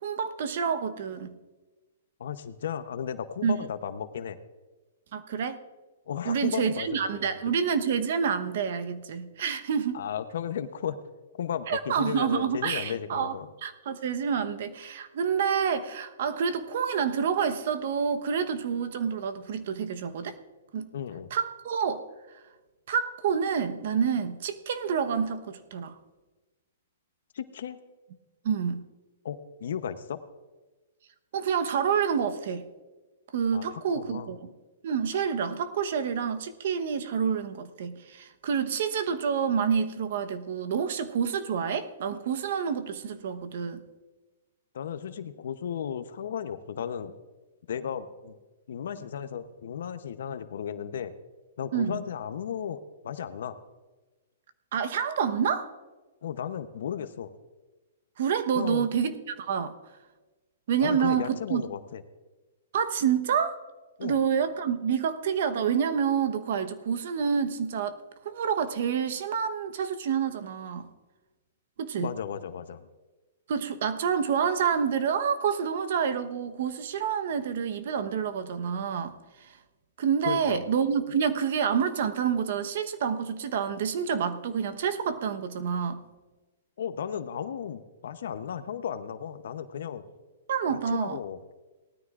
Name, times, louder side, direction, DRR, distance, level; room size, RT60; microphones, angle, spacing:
voice 1, 0.0-1.4 3.4-3.6 5.1-5.6 6.3-10.0 11.7-13.3 13.6-20.4 20.7-20.9 21.3-22.0 22.9-26.0 28.4-28.8 31.3-32.7 33.3-34.5 34.8-43.8 51.7-52.0 54.7-55.7 58.2-59.7 60.7-61.6 62.7-63.6 64.0-68.0 68.2-70.9 71.8-72.1 73.5-79.5 80.0-86.0 90.5-91.2, right 7 dB, 60° right, 9 dB, 1.0 m, -28 dB
voice 2, 2.2-4.4 6.1-7.3 9.9-11.0 11.4-13.5 20.9-21.3 27.3-27.8 29.2-30.2 33.5-34.3 44.7-47.1 47.7-48.4 48.7-51.1 51.6-53.6 56.2-57.3 58.5-58.9 60.8-62.0 64.0-64.2 72.0-72.9 80.2-80.6 86.8-90.0 90.7-91.4, left 8 dB, 70° left, 11 dB, 0.8 m, -35 dB
18.5 x 13.0 x 2.5 m, 1.2 s
hypercardioid pair, 155°, 0 cm